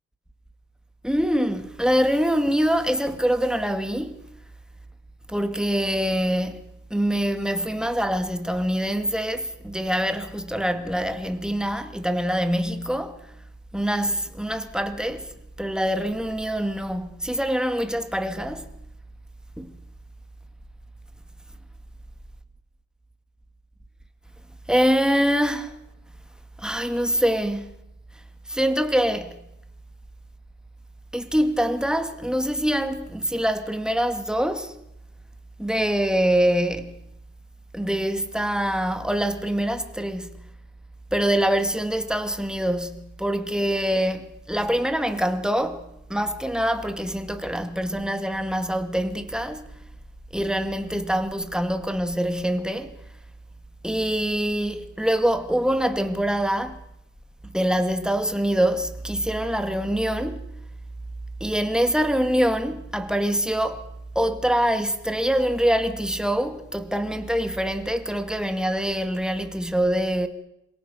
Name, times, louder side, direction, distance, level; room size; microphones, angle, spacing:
voice 1, 1.0-4.2 5.3-6.6 6.9-13.2 13.7-15.3 15.6-18.6 19.6-19.7 24.7-25.7 26.6-27.7 28.5-29.4 31.1-34.7 35.6-36.9 37.7-40.4 41.1-49.7 50.3-52.9 53.8-56.8 57.4-60.4 61.4-63.9 64.1-70.3, equal, ahead, 2.3 m, -24 dB
27.0 x 17.5 x 6.9 m
cardioid pair, 90°, 30 cm